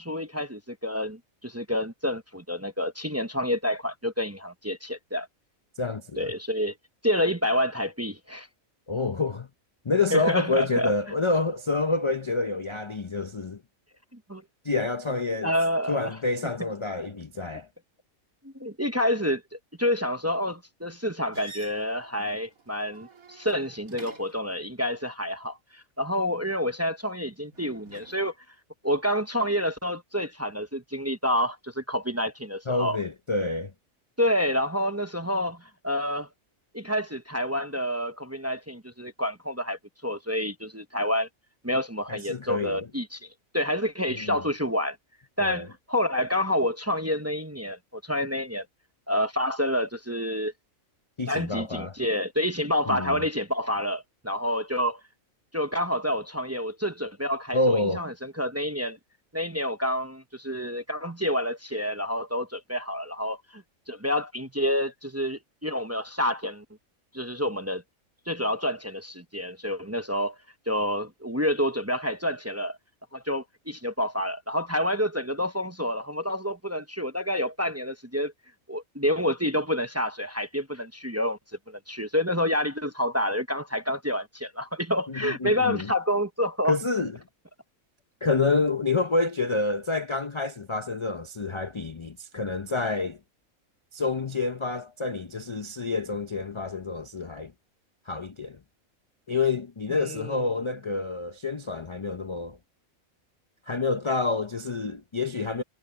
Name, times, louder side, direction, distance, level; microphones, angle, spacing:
voice 1, 0.0-5.3 6.2-6.7 7.0-8.5 10.1-10.9 14.3-14.4 15.4-16.1 18.4-19.4 19.8-28.3 28.8-33.0 34.2-36.3 36.7-41.3 41.6-43.2 43.5-45.0 45.4-48.7 49.1-50.5 51.3-55.0 55.5-57.6 57.9-59.0 59.3-66.6 67.1-67.8 68.3-70.4 70.7-72.8 73.1-78.3 78.7-81.4 81.7-86.8 99.9-100.3, equal, 15° right, 0.8 m, -28 dB
voice 2, 5.8-6.3 8.9-9.5 9.8-13.6 14.6-15.5 15.9-17.7 32.7-33.7 42.1-42.9 44.1-44.4 45.4-45.7 51.2-51.9 52.9-53.2 57.5-58.0 85.1-85.9 86.6-87.2 88.2-93.2 93.9-97.5 98.1-98.6 99.3-102.6 103.7-105.6, left 3 dB, 30° left, 0.5 m, -28 dB
sound 1, 21.3-24.5 27.5-28.2, right 2 dB, 80° right, 3.6 m, -48 dB
omnidirectional pair, 1.4 m